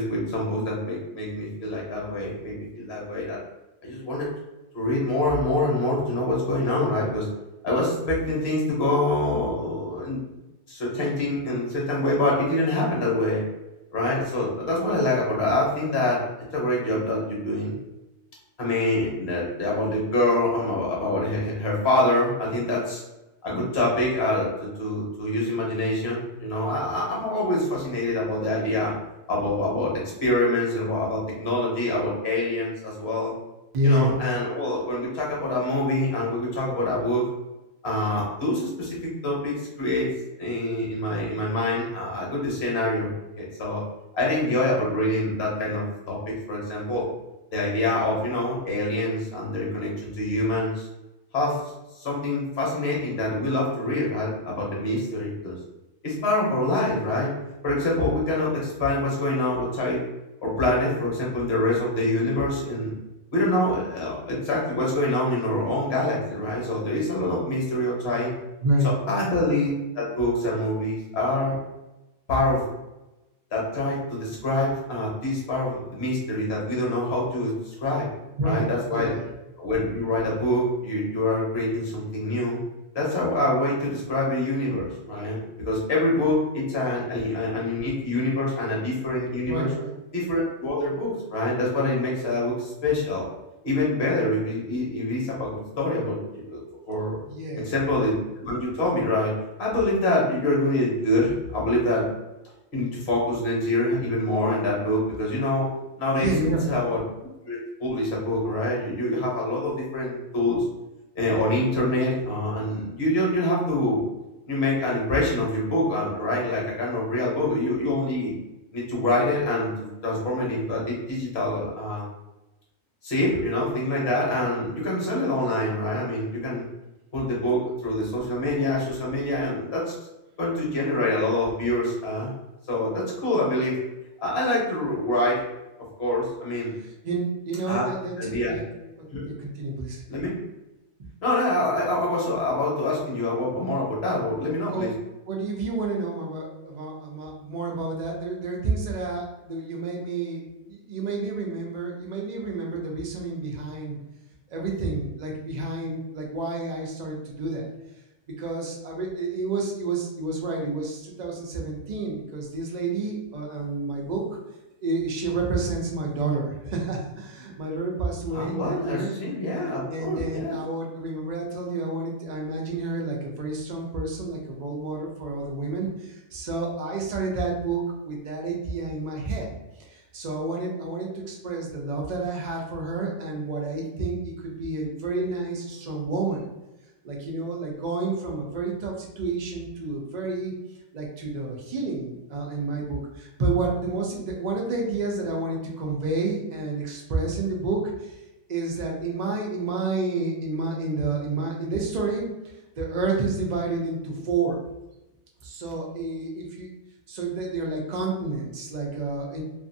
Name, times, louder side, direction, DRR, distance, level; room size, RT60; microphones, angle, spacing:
voice 1, 0.0-3.4 3.8-4.3 4.7-7.3 7.6-10.3 10.7-13.4 13.9-16.2 16.5-17.8 18.6-23.0 23.4-28.9 29.3-33.3 33.8-37.3 37.8-40.1 40.4-43.1 43.4-43.8 44.1-47.1 47.5-50.9 51.3-51.6 52.0-55.5 56.0-57.3 57.6-60.0 60.4-62.9 63.3-68.3 68.8-69.7 69.9-71.6 72.3-72.7 73.5-78.1 78.4-79.1 79.6-82.6 82.9-89.7 90.1-93.2 93.6-96.2 96.5-97.2 97.6-99.3 99.6-102.1 102.7-105.7 106.0-106.3 106.7-107.0 107.4-110.6 111.1-114.0 114.5-118.3 118.7-122.1 123.0-126.6 127.1-129.9 130.4-132.3 132.7-133.8 134.2-135.4 136.0-136.7 137.7-137.9 138.2-138.6 139.1-139.3 140.1-140.3 141.2-144.9 168.3-170.6, left 1 dB, 55° left, -3 dB, 1.1 m, -25 dB
voice 2, 33.7-34.2 68.6-68.9 78.4-79.2 89.5-89.9 97.3-97.7 106.1-106.6 137.0-138.6 139.0-140.0 144.7-144.9 145.3-154.0 154.5-157.7 158.4-164.3 164.8-169.1 169.9-179.5 179.9-186.4 187.0-190.5 190.9-198.1 198.5-202.3 202.8-204.6 205.4-206.7 207.1-209.4, right 3 dB, 55° right, -1 dB, 0.5 m, -29 dB
2.6 x 2.5 x 2.6 m, 0.99 s
omnidirectional pair, 1.4 m